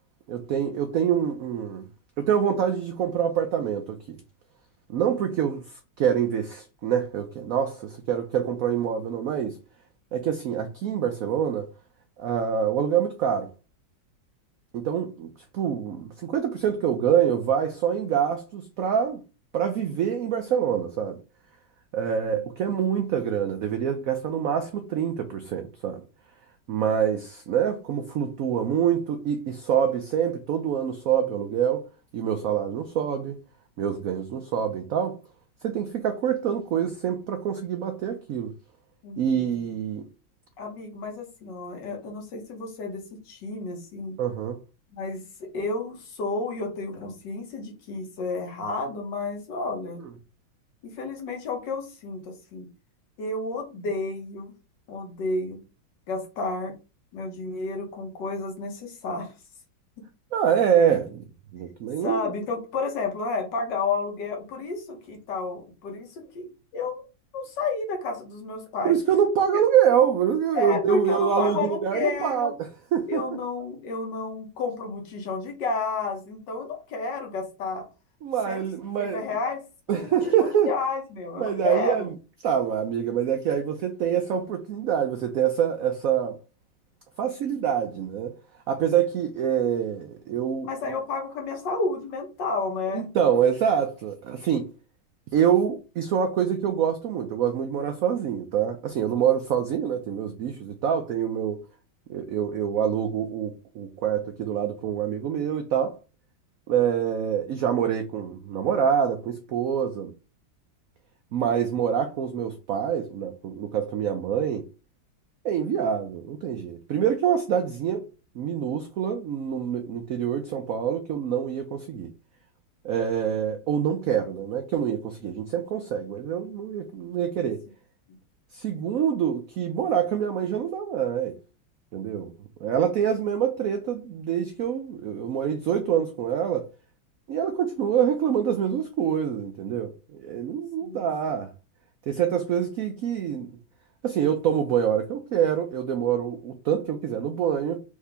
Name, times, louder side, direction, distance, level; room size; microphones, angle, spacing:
voice 1, 0.3-1.8 2.2-4.2 4.9-9.6 10.1-11.7 12.2-13.5 14.7-19.2 19.5-21.2 21.9-26.0 26.7-31.9 32.1-33.4 33.8-35.2 35.6-38.5 39.2-40.0 44.2-44.6 60.3-61.2 61.5-62.3 68.8-73.2 78.2-79.2 79.9-80.7 81.4-82.1 82.4-86.4 87.2-88.3 88.7-90.7 92.9-94.7 95.3-101.6 102.1-106.0 106.7-110.1 111.3-114.7 115.4-118.0 118.4-122.1 122.8-127.6 128.5-131.4 131.9-132.3 132.6-136.6 137.3-141.5 142.1-143.5 144.0-147.8, right 8 dB, 85° right, 0.7 m, -25 dB
voice 2, 39.0-39.7 40.6-44.2 44.9-50.0 50.8-52.7 53.2-54.5 54.9-55.6 56.1-56.7 57.1-59.3 62.0-67.0 67.3-68.9 69.5-69.6 70.5-72.5 73.1-77.9 78.5-78.6 79.0-79.6 79.9-82.1 90.6-93.0 128.1-128.2 140.8-141.1, left 3 dB, 70° left, 1.7 m, -31 dB
4.9 x 2.7 x 3.4 m
omnidirectional pair, 2.0 m